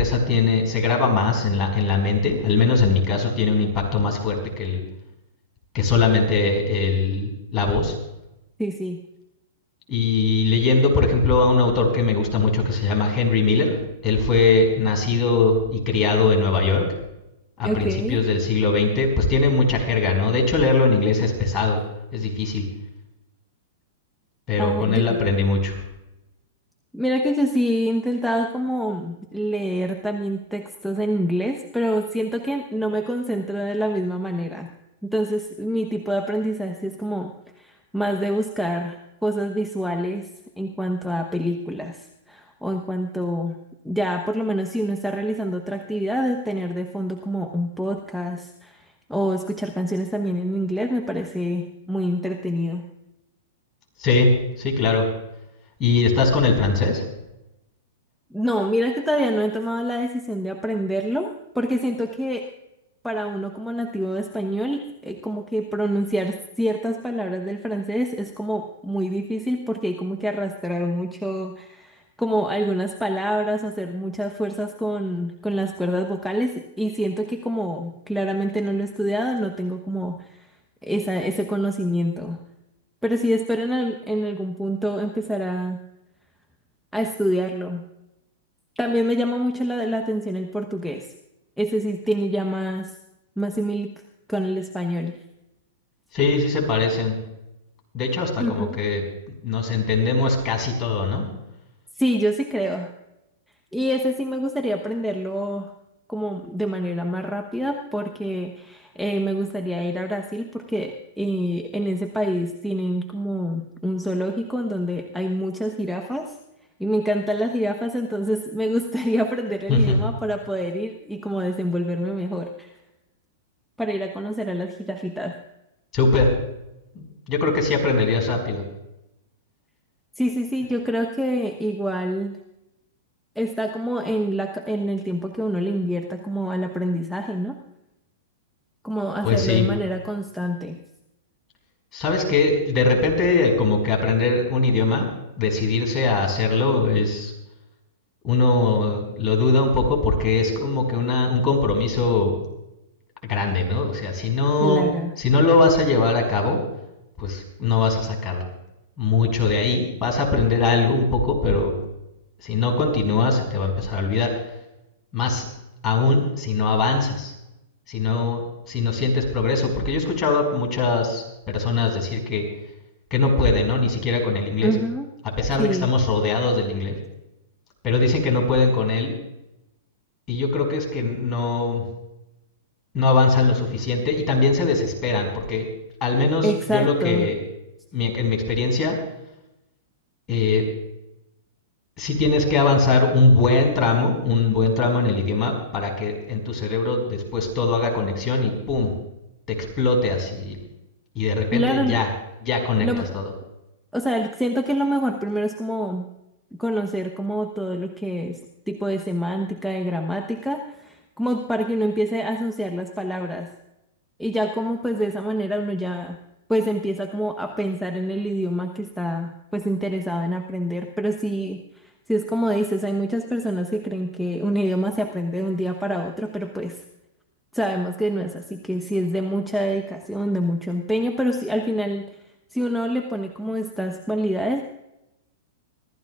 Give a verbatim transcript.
esa tiene, se graba más en la, en la mente, al menos en mi caso tiene un impacto más fuerte que, el, que solamente el, la voz. Sí, sí. Y leyendo, por ejemplo, a un autor que me gusta mucho que se llama Henry Miller, él fue nacido y criado en Nueva York a okay. principios del siglo veinte, pues tiene mucha jerga, ¿no? De hecho, leerlo en inglés es pesado, es difícil, pero ah, con él aprendí mucho. Mira que yo sí he intentado como leer también textos en inglés, pero siento que no me concentro de la misma manera. Entonces, mi tipo de aprendizaje es como más de buscar cosas visuales en cuanto a películas o en cuanto, ya por lo menos si uno está realizando otra actividad, de tener de fondo como un podcast o escuchar canciones también en inglés me parece muy entretenido. Sí, sí, claro. ¿Y estás con el francés? No, mira que todavía no he tomado la decisión de aprenderlo porque siento que para uno como nativo de español, eh, como que pronunciar ciertas palabras del francés es como muy difícil porque hay como que arrastrar mucho, como algunas palabras, hacer muchas fuerzas con, con las cuerdas vocales y siento que como claramente no lo he estudiado, no tengo como esa, ese conocimiento. Pero sí espero en, el, en algún punto empezar a, a estudiarlo. También me llama mucho la, la atención el portugués. Ese sí tiene ya más, más similitud con el español. Sí, sí se parecen. De hecho, hasta como Ujú. que nos entendemos casi todo, ¿no? Sí, yo sí creo. Y ese sí me gustaría aprenderlo como de manera más rápida porque eh, me gustaría ir a Brasil porque eh, en ese país tienen como un zoológico en donde hay muchas jirafas y me encantan las jirafas, entonces me gustaría aprender el idioma para poder ir y como desenvolverme mejor, para ir a conocer a las jirafitas. Súper. Yo creo que sí aprenderías rápido. Sí, sí, sí, yo creo que igual está como en la, ca- en el tiempo que uno le invierta como al aprendizaje, ¿no? Como Pues hacerlo de sí. manera constante. ¿Sabes qué? De repente, como que aprender un idioma, decidirse a hacerlo, es uno lo duda un poco porque es como que una, un compromiso grande, ¿no? O sea, si no, Claro. si no lo vas a llevar a cabo, pues no vas a sacar mucho de ahí. Vas a aprender algo un poco, pero si no continúas, se te va a empezar a olvidar. Más aún si no avanzas, si no, si no sientes progreso. Porque yo he escuchado a muchas personas decir que, que no pueden, ¿no? Ni siquiera con el inglés, Ujú. a pesar de que Sí. estamos rodeados del inglés. Pero dicen que no pueden con él. Y yo creo que es que no, no avanzan lo suficiente y también se desesperan, porque al menos yo lo Exacto. que, mi- en mi experiencia, eh, sí tienes que avanzar un buen tramo, un buen tramo en el idioma para que en tu cerebro después todo haga conexión y ¡pum! Te explote así y de repente Claro, ya, ya conectas lo, todo. o sea, siento que lo mejor primero es como conocer como todo lo que es tipo de semántica, de gramática, como para que uno empiece a asociar las palabras. Y ya como pues de esa manera uno ya pues empieza como a pensar en el idioma que está pues interesado en aprender. Pero sí, sí es como dices, hay muchas personas que creen que un idioma se aprende de un día para otro, pero pues sabemos que no es así, que sí es de mucha dedicación, de mucho empeño, pero sí, al final, si uno le pone como estas cualidades,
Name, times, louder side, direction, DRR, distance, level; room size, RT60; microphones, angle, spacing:
voice 1, 0.0-4.8 5.7-7.9 9.9-13.8 14.0-16.8 17.6-21.8 22.1-22.7 24.5-25.8 54.0-54.3 54.6-55.1 55.8-57.0 96.1-97.2 97.9-101.2 119.7-119.9 125.9-126.3 126.9-128.6 139.2-139.7 141.9-145.1 145.4-147.3 148.2-152.4 153.3-154.9 155.2-156.6 157.2-158.4 159.0-161.7 162.4-164.3 165.1-165.5 165.8-167.3 167.9-172.4 173.1-174.7 175.4-177.0 177.8-179.1 180.3-181.8 182.9-185.7 186.0-187.4 187.9-189.0 190.3-190.7 192.0-198.9 199.8-200.6 201.1-202.1 202.4-202.9 203.1-203.2, left 4 dB, 25° left, 1 dB, 5.1 m, -21 dB
voice 2, 8.6-9.0 17.6-18.2 24.6-25.2 26.9-34.7 35.0-40.3 40.6-43.6 43.8-52.9 58.3-62.5 63.0-80.5 80.8-82.4 83.0-85.8 86.9-87.8 88.8-91.1 91.6-93.0 93.4-93.9 94.3-95.2 98.4-98.8 101.9-102.9 103.7-105.7 106.1-116.4 116.8-122.7 123.8-125.4 130.2-132.4 133.4-137.6 138.8-140.8 154.6-155.1 174.6-175.1 175.6-175.9 186.4-187.3 201.5-202.0 202.8-203.1 203.9-206.1 206.6-208.4 208.7-213.5 214.2-216.2 216.5-226.8 227.5-232.2 232.5-234.6, equal, ahead, 2 dB, 1.0 m, -26 dB
25.5 x 14.5 x 2.4 m, 0.89 s
hypercardioid pair, 145°, 0 cm